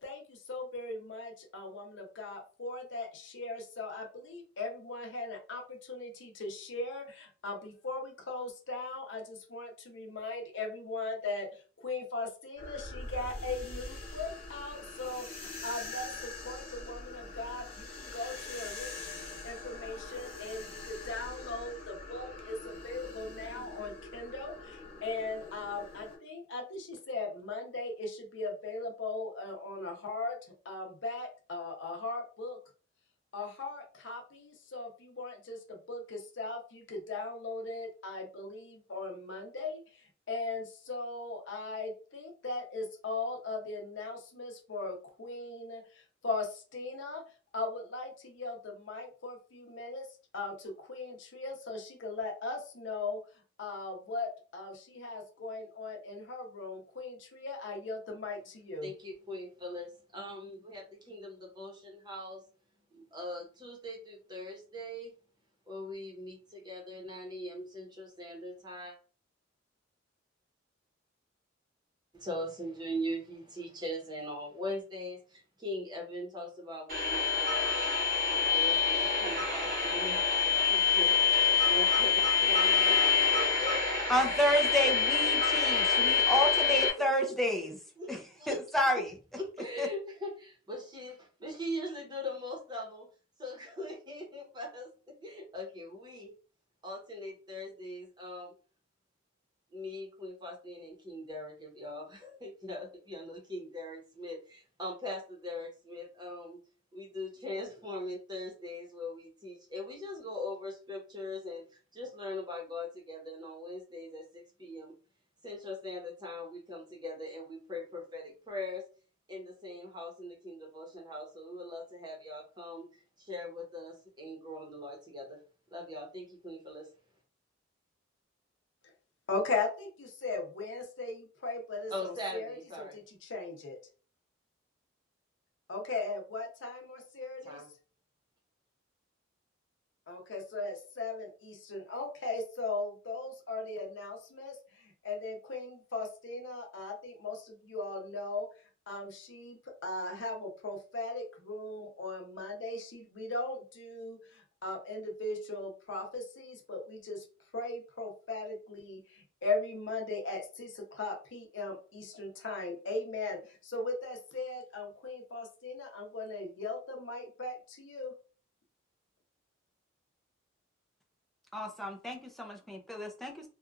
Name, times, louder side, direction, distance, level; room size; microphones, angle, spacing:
voice 1, 0.0-11.5 11.8-30.4 30.6-32.6 33.3-47.2 47.5-50.1 50.3-53.2 53.6-58.9 129.3-133.8 135.7-137.6 140.1-148.5 148.9-157.2 157.5-168.1, left 3 dB, 65° left, 0.7 m, -38 dB
sound 1, 12.6-26.2, left 3 dB, 30° left, 1.0 m, -44 dB
voice 2, 58.8-62.4 62.9-65.1 65.7-69.0 72.1-77.9 78.3-80.4 80.7-83.1 83.3-84.4 85.2-86.7 87.2-87.7 88.0-88.6 88.9-89.0 89.3-93.1 93.4-96.4 96.8-98.5 99.7-106.6 106.9-111.6 111.9-115.0 115.4-118.8 119.3-122.9 123.2-125.4 125.7-126.9 131.9-133.0 137.4-137.7, left 1 dB, 25° right, 0.9 m, -41 dB
sound 2, 76.9-86.9, left 6 dB, 50° right, 1.0 m, -26 dB
voice 3, 84.1-87.7 88.1-88.2 88.5-89.0 89.8-89.9 171.5-173.5, left 1 dB, ahead, 0.4 m, -30 dB
2.8 x 2.3 x 2.4 m
head